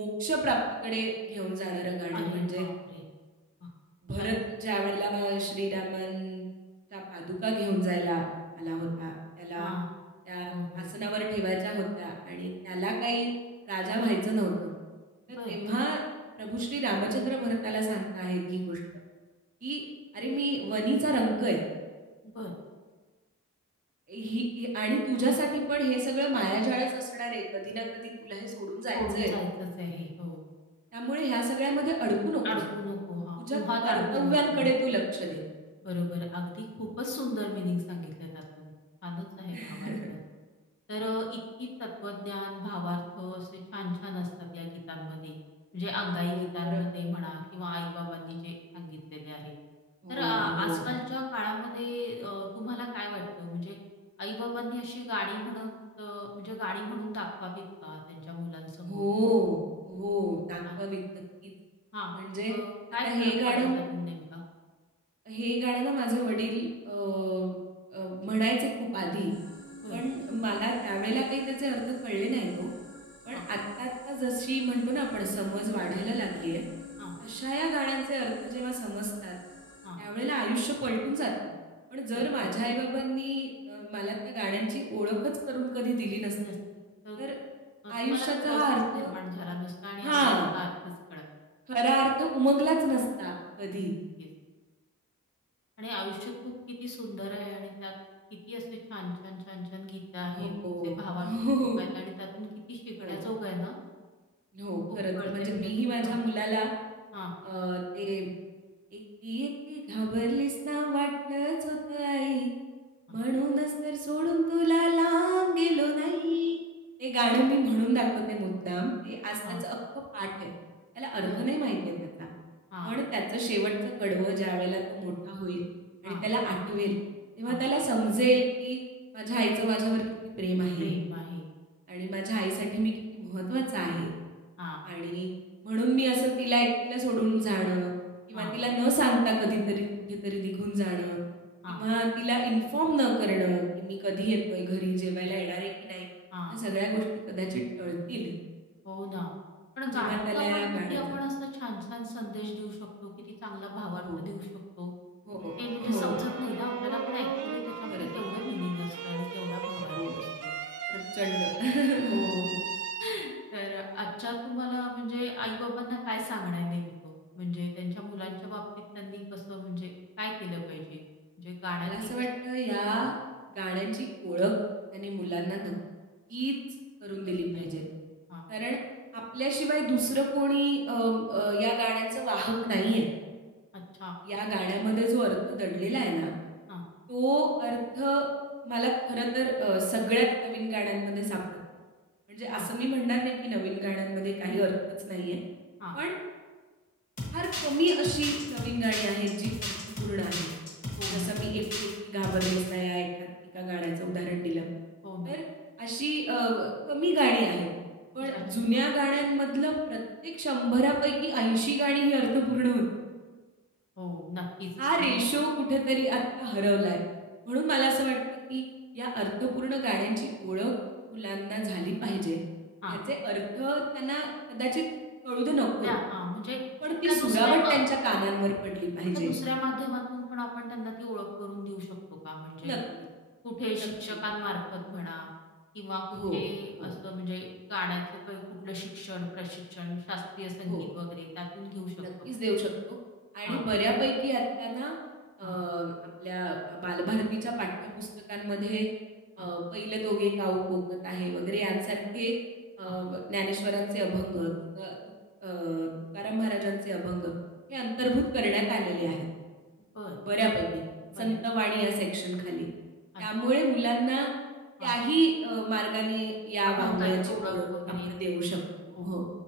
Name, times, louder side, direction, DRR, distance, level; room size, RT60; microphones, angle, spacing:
voice 1, 0.0-2.7 4.0-6.5 6.9-8.3 8.6-9.7 10.3-13.3 13.7-14.7 15.3-16.0 16.4-18.8 19.6-19.8 20.1-21.6 24.1-29.3 30.9-32.4 33.4-35.4 39.5-40.1 46.3-46.8 50.0-50.9 58.8-59.6 59.8-61.5 62.1-62.5 63.0-63.8 65.3-67.6 67.9-69.3 69.9-72.7 73.2-76.6 77.2-79.3 80.0-81.5 81.9-86.6 87.2-87.4 87.9-89.1 90.0-90.5 91.7-93.9 100.3-101.9 103.0-103.2 104.5-106.7 107.4-108.3 108.9-112.5 113.1-116.6 117.0-119.8 120.1-120.5 120.9-122.3 122.8-125.6 126.0-126.9 127.4-128.8 129.1-130.0 130.4-130.9 131.9-134.1 134.8-135.3 135.6-137.9 138.3-141.2 141.7-146.1 146.5-148.3 149.9-151.0 154.0-154.2 155.3-156.1 157.9-158.1 159.9-160.2 160.9-162.2 171.8-173.1 173.6-174.5 174.9-175.7 176.3-176.6 177.0-177.8 178.5-178.8 179.1-183.1 184.2-186.3 187.1-188.3 188.6-191.6 192.3-194.7 195.1-195.4 195.9-196.1 197.3-200.5 201.1-203.3 203.5-204.7 205.2-205.4 205.8-207.7 208.1-212.8 214.8-217.0 217.5-218.6 218.9-220.7 221.1-222.4 222.9-224.8 225.2-225.9 226.8-229.3 232.6-232.8 233.8-233.9 236.1-236.4 236.8-236.9 240.7-240.8 242.0-243.0 243.3-244.9 245.4-245.9 246.2-248.9 249.4-252.3 252.8-255.0 255.4-257.3 257.7-259.3 260.2-260.8 261.2-262.7 263.2-264.3 264.8-267.7 268.0-269.3, right 2 dB, 35° right, 0 dB, 0.6 m, -29 dB
voice 2, 2.1-3.0 3.6-3.7 4.2-4.4 9.6-9.9 10.5-10.9 15.4-15.5 22.2-22.5 28.9-30.4 32.4-34.7 35.8-38.7 39.0-40.2 40.9-45.4 45.7-49.5 50.1-53.8 54.2-55.7 56.0-59.0 60.7-60.8 61.9-62.1 62.5-64.4 69.8-70.0 73.3-73.5 77.0-77.2 79.8-80.0 82.1-82.2 86.2-86.5 87.0-87.2 87.8-90.2 90.5-91.3 94.2-94.3 95.8-97.9 98.3-100.5 100.8-101.3 101.8-103.7 104.9-105.7 106.0-106.1 107.1-107.3 113.1-113.2 119.4-119.6 121.2-121.4 122.7-123.0 126.0-126.2 127.5-127.6 130.8-131.4 134.6-134.8 138.3-138.5 141.6-141.8 146.3-146.6 148.8-149.3 149.8-154.5 154.8-154.9 155.6-160.5 162.1-162.6 163.0-168.6 168.9-169.9 170.2-171.0 171.4-172.1 177.2-177.7 178.3-178.4 183.7-184.2 186.7-186.8 192.5-192.7 195.8-196.0 201.0-201.3 205.0-205.3 208.3-208.4 214.0-214.7 215.0-215.2 222.8-223.0 225.8-226.6 227.0-227.8 229.0-231.9 232.2-232.8 233.4-235.3 235.7-242.0 243.4-243.6 245.4-245.6 249.4-249.5 252.8-253.0 259.9-260.2 261.1-261.4 263.1-263.2 264.8-264.9 266.7-268.2 269.0-269.1, left 1 dB, 50° left, 1 dB, 0.7 m, -36 dB
sound 1, 69.3-79.9, equal, 75° left, 1.4 m, -48 dB
sound 2, 155.4-163.6, right 7 dB, 75° right, 0.3 m, -37 dB
sound 3, 197.2-201.9 202.2-202.7, left 1 dB, 35° left, 1.1 m, -35 dB
6.8 x 2.8 x 2.8 m, 1.3 s
head